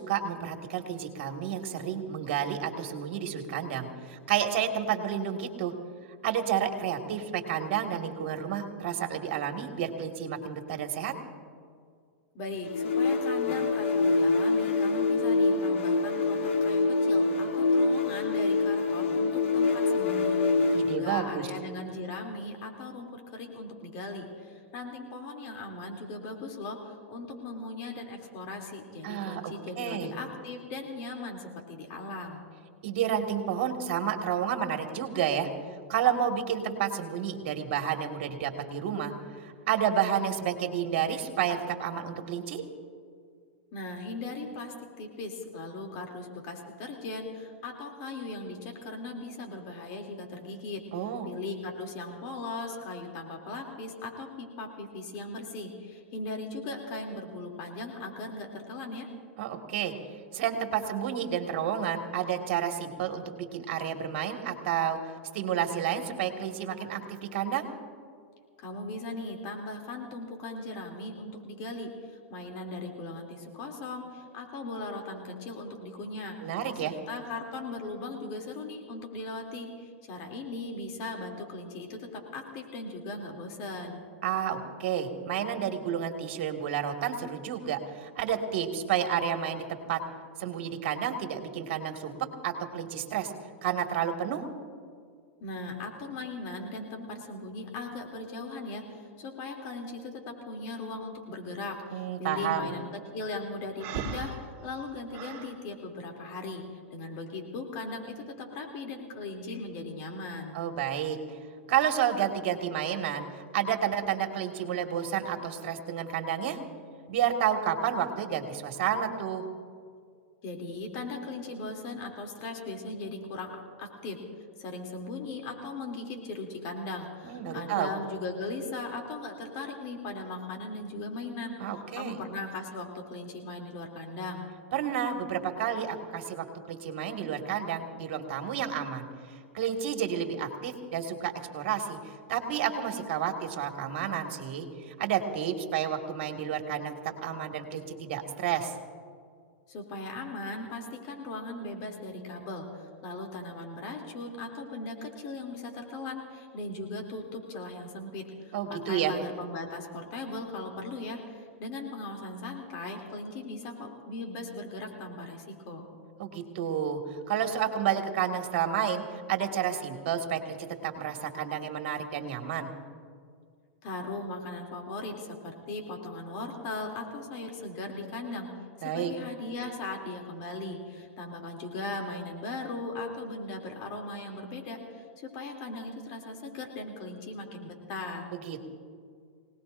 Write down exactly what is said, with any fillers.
suka memperhatikan kelinci kami yang sering menggali atau sembunyi di sudut kandang. Kayak cari tempat berlindung gitu. Ada cara kreatif supaya kandang dan lingkungan rumah terasa lebih alami biar kelinci makin betah dan sehat? Baik, supaya kandang terasa lebih alami, kamu bisa nih tambahkan kelompok kayu kecil atau terowongan dari karton untuk tempat sembunyi. Ide Juga bagus. area dengan jerami atau rumput kering untuk digali. Ranting pohon yang aman juga bagus loh untuk mengunyah dan eksplorasi. Jadi Ah, kelinci jadi oke. lebih aktif dan nyaman seperti di alam. Ide ranting pohon sama terowongan menarik juga ya. Kalau mau bikin tempat sembunyi dari bahan yang mudah didapat di rumah, ada bahan yang sebaiknya dihindari supaya tetap aman untuk kelinci? Nah, hindari plastik tipis, lalu kardus bekas deterjen, atau kayu yang dicat karena bisa berbahaya jika tergigit. Oh, Pilih kardus yang polos, kayu tanpa pelapis, atau pipa P V C yang bersih. Hindari juga kain berbulu panjang agar nggak tertelan ya. oh oke. Selain tempat sembunyi dan terowongan, ada cara simpel untuk bikin area bermain atau stimulasi lain supaya kelinci makin aktif di kandang? Kamu bisa nih tambahkan tumpukan jerami untuk digali, mainan dari gulungan tisu kosong, atau bola rotan kecil untuk dikunyah. Menarik ya. Serta karton berlubang juga seru nih untuk dilewati. Cara ini bisa bantu kelinci itu tetap aktif dan juga nggak bosan. Ah, oke. Mainan dari gulungan tisu dan bola rotan seru juga. Ada tips supaya area main di tempat sembunyi di kandang tidak bikin kandang sumpek atau kelinci stres karena terlalu penuh? Nah, atur mainan dan tempat sembunyi agak berjauhan ya, supaya kelinci itu tetap punya ruang untuk bergerak. Hmm, Pilih mainan paham. kecil yang mudah dipindah, lalu ganti-ganti tiap beberapa hari. Dengan begitu, kandang itu tetap rapi dan kelinci menjadi nyaman. Oh, baik. Kalau soal ganti-ganti mainan, ada tanda-tanda kelinci mulai bosan atau stres dengan kandangnya? Biar tahu kapan waktunya ganti suasana tuh. Jadi, tanda kelinci bosan atau stres biasanya jadi kurang aktif, sering sembunyi atau menggigit jeruji kandang. Hmm, baru tahu. Kadang juga gelisah atau nggak tertarik nih pada makanan dan juga mainan. Ah, oke. Kamu pernah kasih waktu kelinci main di luar kandang? Pernah beberapa kali aku kasih waktu kelinci main di luar kandang, di ruang tamu yang aman. Kelinci jadi lebih aktif dan suka eksplorasi, tapi aku masih khawatir soal keamanan sih. Ada tips supaya waktu main di luar kandang tetap aman dan kelinci tidak stres? Supaya aman, pastikan ruangan bebas dari kabel, lalu tanaman beracun atau benda kecil yang bisa tertelan, dan juga tutup celah yang sempit. Oh gitu Pakai ya. layar pembatas portable kalau perlu ya. Dengan pengawasan santai, kelinci bisa kok bebas bergerak tanpa resiko. Oh gitu. Kalau soal kembali ke kandang setelah main, ada cara simpel supaya kelinci tetap merasa kandangnya menarik dan nyaman. Taruh makanan favorit seperti potongan wortel atau sayur segar di kandang sebagai Baik. hadiah saat dia kembali. Tambahkan juga mainan baru atau benda beraroma yang berbeda supaya kandang itu terasa segar dan kelinci makin betah. Begitu.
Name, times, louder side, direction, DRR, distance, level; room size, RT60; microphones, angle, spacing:
voice 1, 0.0-5.7 6.2-11.1 20.7-21.5 29.0-30.1 32.8-35.5 35.9-39.1 39.4-42.6 50.9-51.3 59.4-59.9 60.3-63.2 63.5-67.7 76.4-76.9 84.2-90.0 90.4-92.1 92.4-93.3 93.6-94.4 101.9-102.7 110.5-111.2 111.7-113.3 113.5-116.6 117.1-119.5 127.2-127.9 131.6-132.2 134.7-139.1 139.5-148.7 158.5-159.1 166.2-172.7 178.8-179.1 188.3-188.6, right 9 dB, 65° right, 4 dB, 1.9 m, -30 dB
voice 2, 12.3-32.4 43.7-50.8 51.2-59.1 68.6-82.1 82.3-84.0 95.4-100.1 100.5-106.6 106.9-110.6 120.4-124.2 124.6-134.5 149.7-165.9 173.8-178.5 178.8-188.3, left 2 dB, 50° left, 2 dB, 2.9 m, -38 dB
sound 1, 12.7-21.1, left 3 dB, 80° left, 1.6 m, -25 dB
Breathing, 103.8-105.5, right 6 dB, 45° right, 2.3 m, -37 dB
26.0 x 18.5 x 2.6 m, 2.1 s
hypercardioid pair, 115°, 7 cm